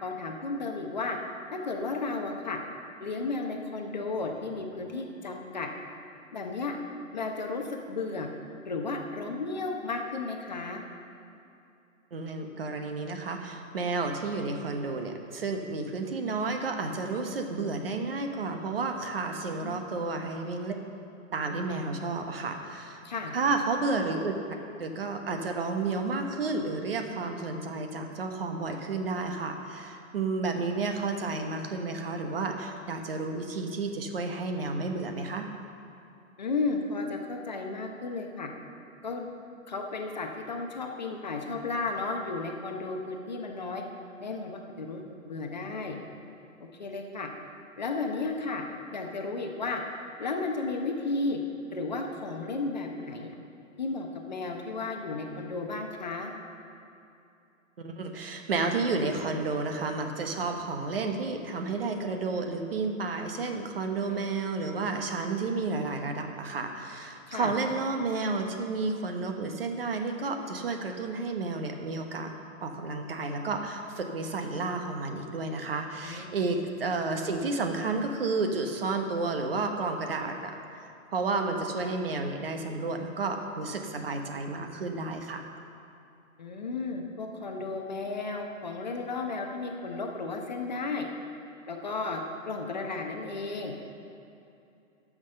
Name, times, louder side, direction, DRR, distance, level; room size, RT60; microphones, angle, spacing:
voice 1, 0.0-1.2 1.5-2.6 3.0-5.7 6.3-6.8 7.1-8.3 8.6-10.8 19.4-19.9 23.0-23.3 36.4-38.5 39.0-39.3 39.7-43.8 44.2-45.0 45.2-46.0 46.8-47.3 47.8-48.6 48.9-49.8 50.2-51.4 51.6-53.4 53.8-56.3 64.1-64.4 67.3-67.5 76.0-76.3 86.4-91.1 91.7-93.7, left 3 dB, 35° left, 2 dB, 0.8 m, -33 dB
voice 2, 12.1-20.7 21.3-23.0 23.3-24.3 24.8-35.5 57.8-72.3 72.6-85.4, right 3 dB, 45° right, 5 dB, 1.0 m, -31 dB
12.5 x 6.1 x 6.4 m, 2.7 s
hypercardioid pair, 180°, 40 cm